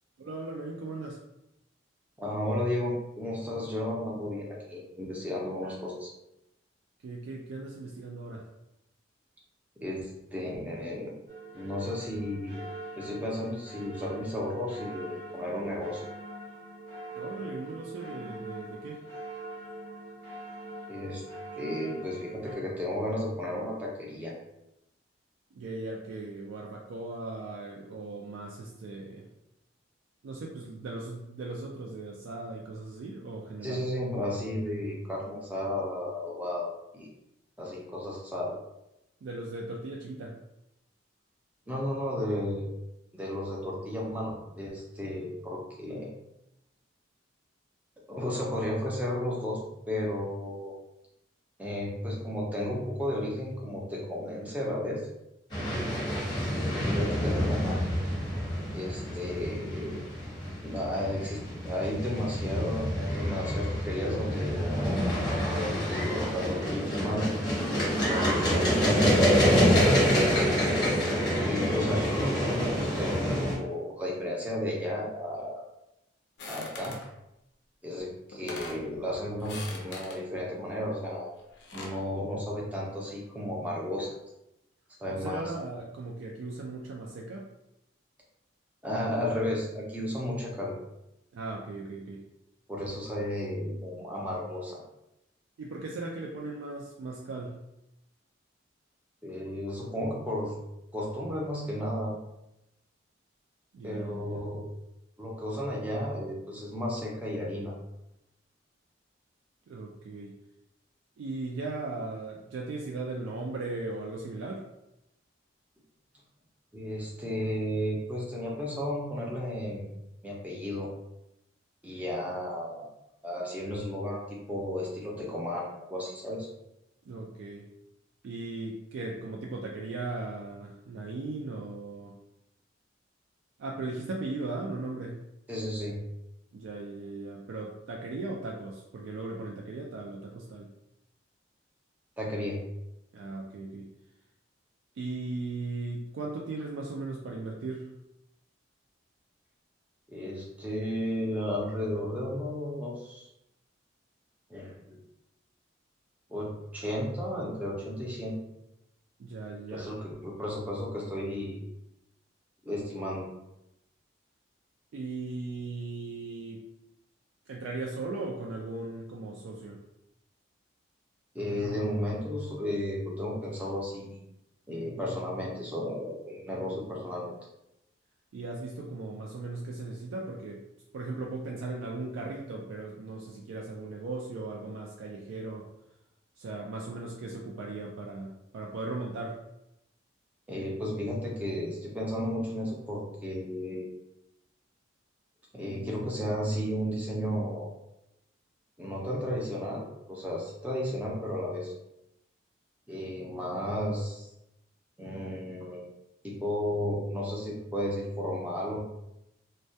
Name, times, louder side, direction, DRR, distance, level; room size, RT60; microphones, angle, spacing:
voice 1, 0.2-1.2 7.0-8.5 17.2-19.0 25.5-29.3 30.2-33.8 39.2-40.4 55.5-56.0 85.1-87.5 91.3-92.2 95.6-97.6 103.7-104.3 109.7-110.3 111.2-114.7 127.1-127.7 128.2-132.1 133.6-135.2 136.5-140.7 143.1-143.9 145.0-147.9 159.2-159.9 164.9-166.7 167.5-169.8 178.3-180.6 180.9-185.7 186.4-189.4, right 3 dB, 80° right, -1 dB, 0.3 m, -38 dB
voice 2, 2.2-6.1 9.8-11.1 11.5-12.5 13.0-16.1 20.9-21.2 21.5-24.3 33.6-37.1 37.6-38.6 41.7-42.7 43.1-46.1 48.1-49.6 49.9-50.8 51.6-55.0 56.5-57.8 58.7-60.0 60.6-65.1 65.5-67.3 68.0-70.0 71.4-75.6 76.5-76.9 77.8-81.3 81.7-84.1 85.0-85.5 88.8-90.7 92.7-94.8 99.2-100.5 100.9-102.1 103.8-104.6 105.2-107.7 116.7-119.8 120.2-120.9 121.8-122.9 123.2-124.2 124.5-126.5 135.5-136.0 142.2-142.6 150.1-153.3 154.5-155.0 156.3-158.4 159.7-161.6 162.6-163.2 171.3-174.2 174.7-177.4 190.5-193.8 195.5-197.7 198.8-201.7 202.9-204.3 205.0-205.9 206.2-208.8, left 1 dB, 10° right, -3 dB, 0.4 m, -33 dB
sound 1, 11.3-22.6, right 2 dB, 60° right, 0.7 m, -43 dB
sound 2, 55.5-73.5, equal, 20° left, 0.8 m, -27 dB
sound 3, 76.4-77.1 78.0-78.1 78.3-78.9 79.4-80.2 81.4-82.0, left 3 dB, 60° left, 0.4 m, -42 dB
2.2 x 2.1 x 2.7 m, 0.86 s
head